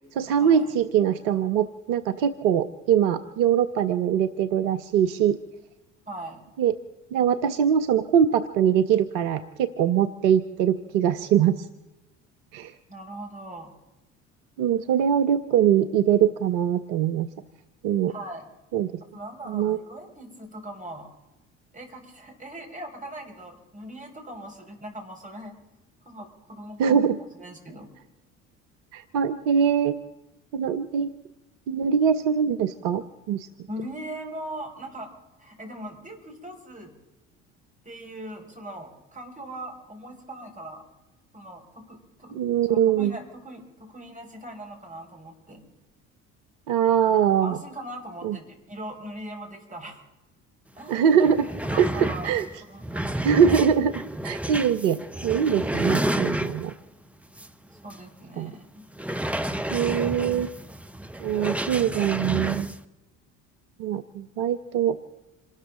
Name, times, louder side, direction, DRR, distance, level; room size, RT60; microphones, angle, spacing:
voice 1, 0.1-5.4 6.6-6.7 7.1-11.6 12.5-12.7 14.6-17.3 17.8-18.1 18.7-18.9 19.5-19.8 26.8-27.2 28.9-30.0 30.5-31.1 31.7-33.5 42.3-43.2 46.7-47.6 48.2-48.4 50.9-51.5 51.8-52.4 53.2-56.7 58.4-58.5 59.7-60.5 61.2-62.7 63.8-65.0, right 8 dB, 70° right, 10 dB, 0.9 m, -22 dB
voice 2, 6.1-6.4 12.9-13.8 18.1-18.5 19.1-21.1 21.7-25.6 26.0-27.0 27.4-27.9 33.7-35.1 35.4-37.0 37.8-40.8 41.3-42.4 42.7-45.6 47.4-50.0 50.8-51.0 51.6-52.3 52.7-53.5 57.8-58.9, right 1 dB, 20° right, 1 dB, 5.7 m, -40 dB
sound 1, 50.8-50.9 51.2-56.9 57.4-57.5 57.9-58.0 58.9-62.8, right 1 dB, 5° right, 0.9 m, -30 dB
27.5 x 13.0 x 3.8 m, 1.0 s
hypercardioid pair, 60°, 38 cm